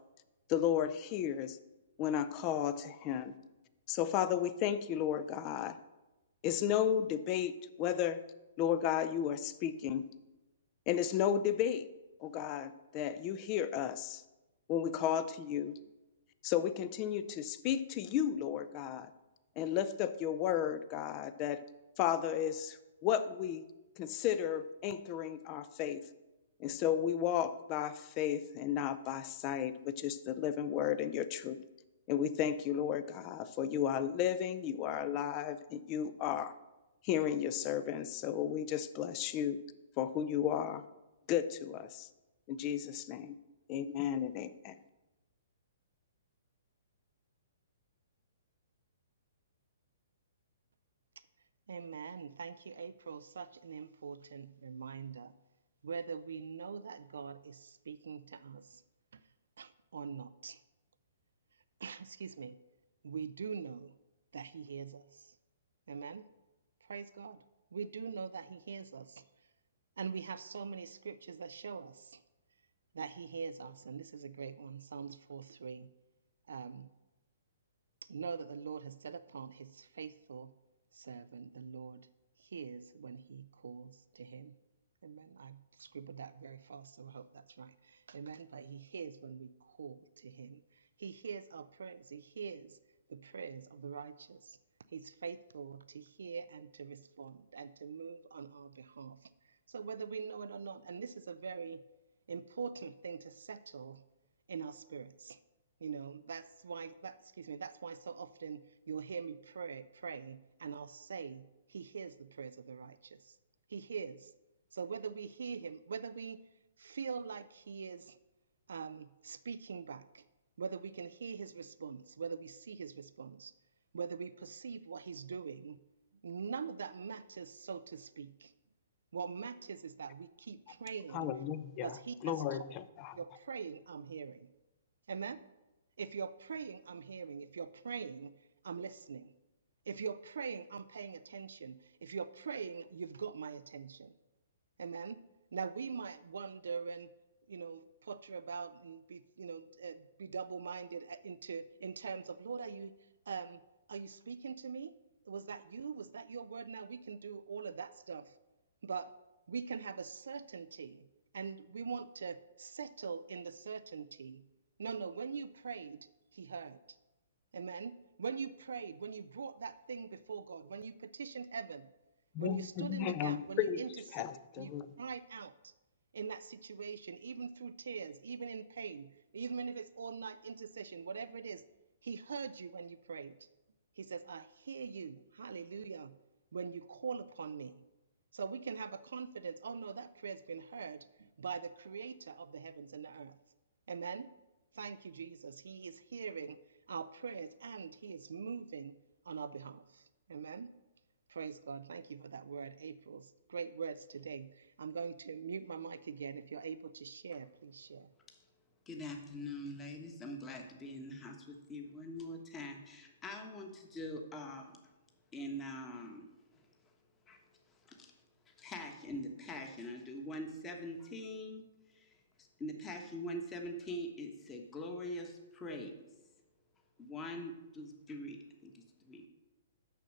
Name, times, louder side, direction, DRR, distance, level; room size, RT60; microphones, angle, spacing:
voice 1, 0.5-1.6 2.0-3.3 3.9-5.8 6.4-8.2 8.6-10.1 10.9-11.9 12.2-14.2 14.7-15.7 16.4-19.1 19.6-21.6 22.0-23.6 24.0-26.0 26.6-31.6 32.1-36.5 37.0-39.6 40.0-40.8 41.3-42.1 42.5-43.3 43.7-44.8 131.1-131.9 132.2-133.2 172.3-173.8 174.1-174.9, left 9 dB, 35° left, 13 dB, 0.5 m, -33 dB
voice 2, 51.7-55.3 55.8-58.8 59.1-59.2 59.6-60.6 61.8-62.6 63.0-64.0 64.3-65.4 65.9-66.3 66.8-67.4 67.7-69.2 70.0-72.2 72.9-75.9 76.5-76.9 78.0-80.5 80.9-82.1 82.4-84.5 85.0-92.8 93.1-94.6 94.9-101.8 102.3-104.0 104.5-105.4 105.8-113.4 113.7-114.3 114.7-116.4 116.8-118.2 118.7-120.2 120.6-123.5 123.9-125.8 126.2-128.5 129.1-131.3 131.8-132.6 133.2-134.5 135.1-135.4 136.0-139.3 139.9-144.1 144.8-145.2 145.5-147.1 147.5-152.9 153.3-153.6 153.9-154.9 155.3-158.4 158.8-159.1 159.5-161.1 161.3-164.5 164.8-166.8 167.5-171.9 172.4-174.2 174.6-174.7 175.0-175.7 176.1-181.6 182.0-183.5 184.0-186.2 186.5-187.8 188.3-193.4 193.9-194.3 194.7-196.6 196.9-198.9 199.3-200.7 201.3-208.1, right 6 dB, 70° right, 14 dB, 0.3 m, -43 dB
voice 3, 208.9-214.8 215.3-216.3 216.5-216.7 217.3-217.4 217.7-218.1 218.5-221.6 221.9-225.9 227.0-229.3, left 1 dB, 20° left, 3 dB, 1.3 m, -44 dB
6.6 x 6.3 x 6.4 m, 1.0 s
hypercardioid pair, 125°, 0 cm